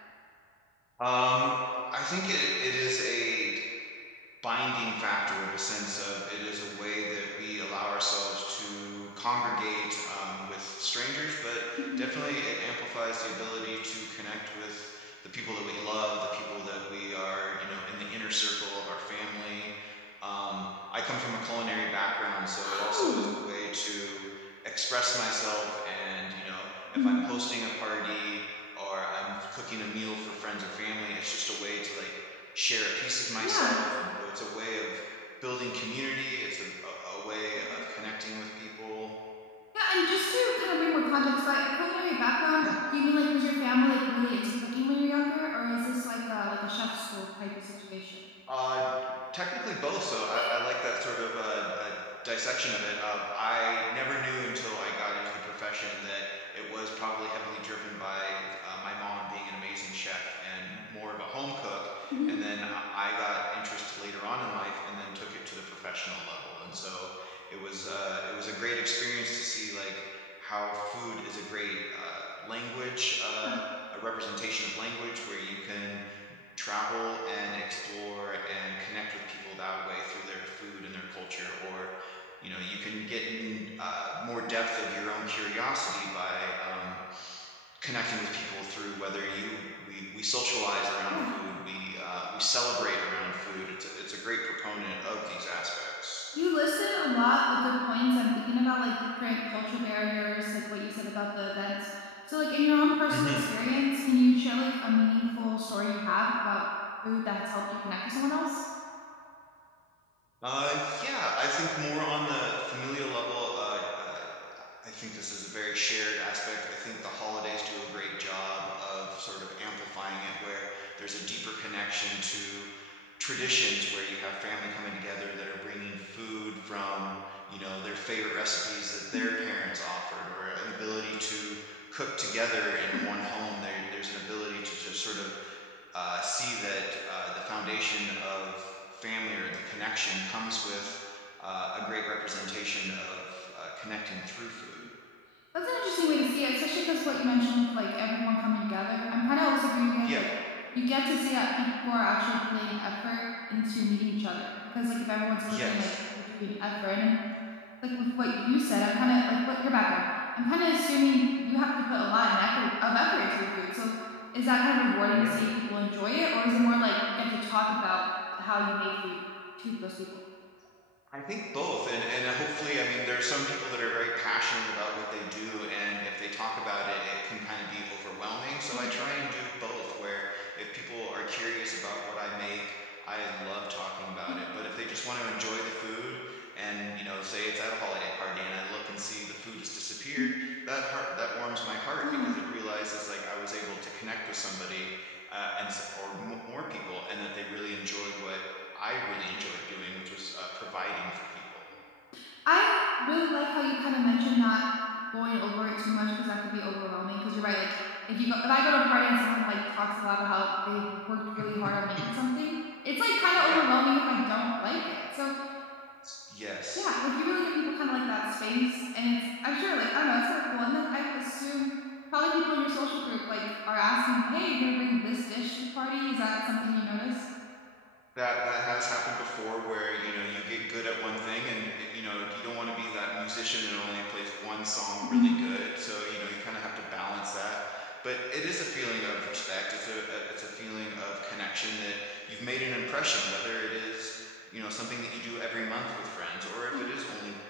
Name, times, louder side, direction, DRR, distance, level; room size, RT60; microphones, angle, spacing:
voice 1, 1.0-1.5 1.9-3.5 4.4-39.1 42.6-42.7 48.5-51.9 52.2-73.6 73.9-76.2 76.6-87.5 87.8-96.3 103.1-103.4 110.4-135.6 135.9-144.8 150.0-150.3 155.5-156.0 165.1-165.4 171.1-198.4 198.7-201.6 211.4-211.7 213.4-213.7 216.0-216.9 228.2-247.3, equal, ahead, -5 dB, 0.7 m, -35 dB
voice 2, 22.6-23.3 27.0-27.1 33.4-33.8 39.7-48.2 50.3-50.5 62.1-62.3 91.1-91.3 96.4-106.7 107.0-108.6 132.9-133.0 145.5-150.2 150.7-155.9 156.3-157.1 157.8-164.1 164.3-168.0 168.4-169.2 169.6-170.2 178.8-178.9 184.3-184.4 190.2-190.3 192.0-192.3 202.1-204.7 204.9-207.7 208.1-212.5 212.8-215.6 216.8-221.7 222.1-227.2 235.1-235.3 246.7-246.8, left 3 dB, 80° left, -1 dB, 0.6 m, -28 dB
9.3 x 3.8 x 2.7 m, 2.6 s
hypercardioid pair, 75°, 36 cm